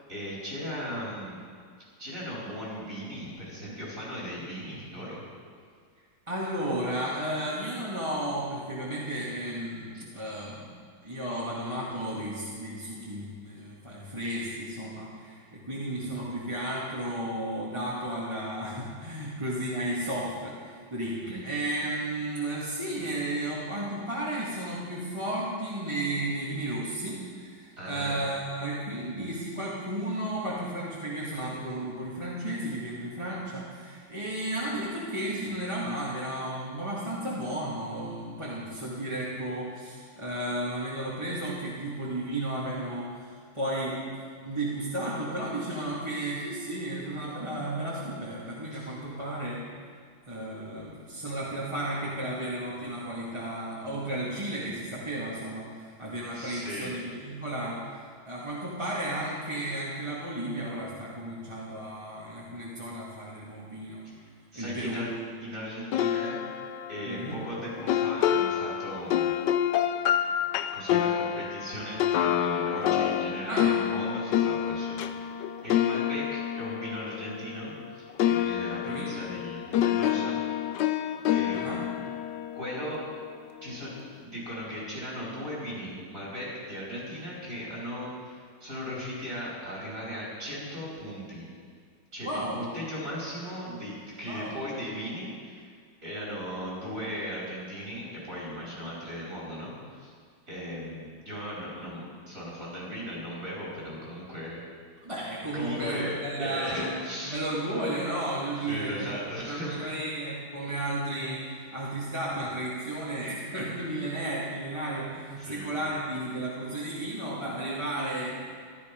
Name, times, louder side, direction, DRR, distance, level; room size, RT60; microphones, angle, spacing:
voice 1, 0.1-1.4 2.0-5.2 9.9-10.1 21.2-21.4 27.8-28.3 48.7-49.0 56.3-56.9 64.0-64.1 64.5-65.1 65.4-66.3 66.9-69.4 70.7-80.4 81.3-81.8 82.5-83.0 83.6-83.9 84.2-91.5 92.1-95.7 96.0-100.1 100.5-104.6 105.5-107.4 108.5-109.8 115.4-115.8, equal, 35° right, -6 dB, 5.3 m, -37 dB
voice 2, 6.3-10.7 11.0-44.0 44.4-49.7 50.3-64.0 64.5-65.1 67.0-67.5 73.5-73.7 78.8-79.2 81.5-81.9 92.2-92.6 94.3-94.6 105.0-109.1 109.5-118.7, right 1 dB, 15° right, -7 dB, 2.1 m, -33 dB
sound 1, 65.9-77.9 78.2-83.4, left 10 dB, 70° left, 1.1 m, -28 dB
15.5 x 13.0 x 5.3 m, 2.1 s
omnidirectional pair, 2.3 m